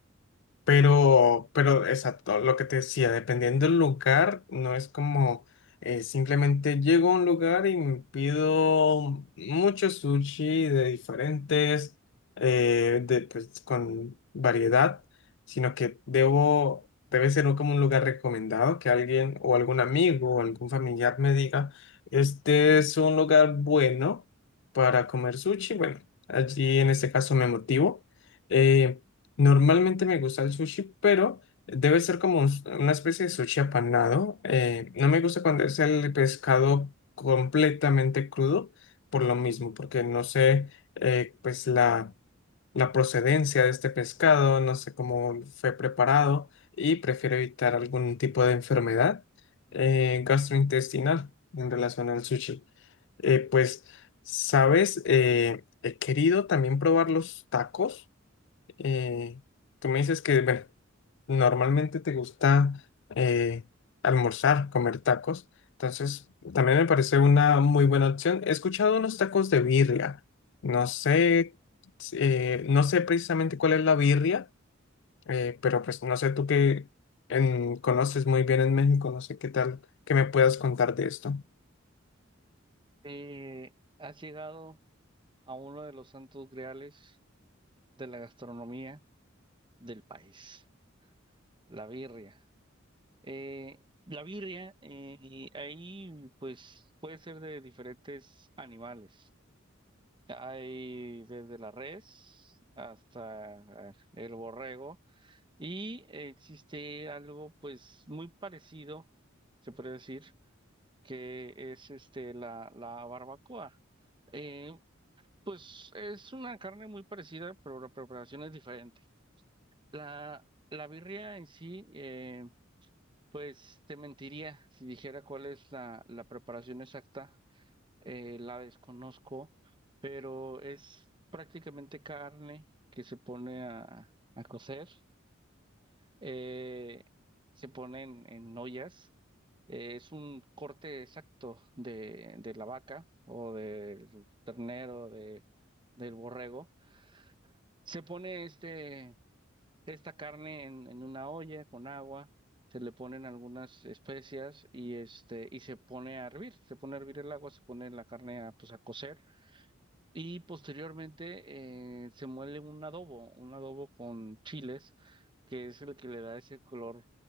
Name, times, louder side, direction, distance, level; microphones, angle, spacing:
voice 1, 0.7-5.4 5.8-11.9 12.4-15.0 15.5-16.8 17.1-21.7 22.1-24.2 24.7-26.0 26.3-28.0 28.5-29.0 29.4-31.4 31.7-36.9 37.2-38.7 39.1-40.7 41.0-42.1 42.7-46.5 46.8-49.2 49.7-51.3 51.5-52.6 53.2-53.8 54.3-58.0 58.8-59.4 59.8-60.6 61.3-62.8 63.1-63.6 64.0-65.4 65.8-66.2 66.4-70.2 70.6-71.5 72.0-74.5 75.3-76.8 77.3-79.8 80.1-81.4, left 6 dB, 65° left, 0.4 m, -24 dB
voice 2, 83.0-83.7 84.0-84.8 85.5-87.2 87.9-89.0 89.8-90.6 91.7-92.4 93.2-99.3 100.3-109.0 109.6-110.3 111.0-113.8 114.3-114.8 115.5-118.9 119.9-120.4 120.7-122.5 123.3-127.6 128.0-129.5 130.0-131.0 131.3-132.6 133.0-134.1 134.4-135.0 136.2-137.0 137.5-139.1 139.7-145.4 146.0-147.3 147.9-149.2 149.9-152.3 152.7-159.7 160.1-167.2, right 2 dB, 25° right, 1.2 m, -44 dB
head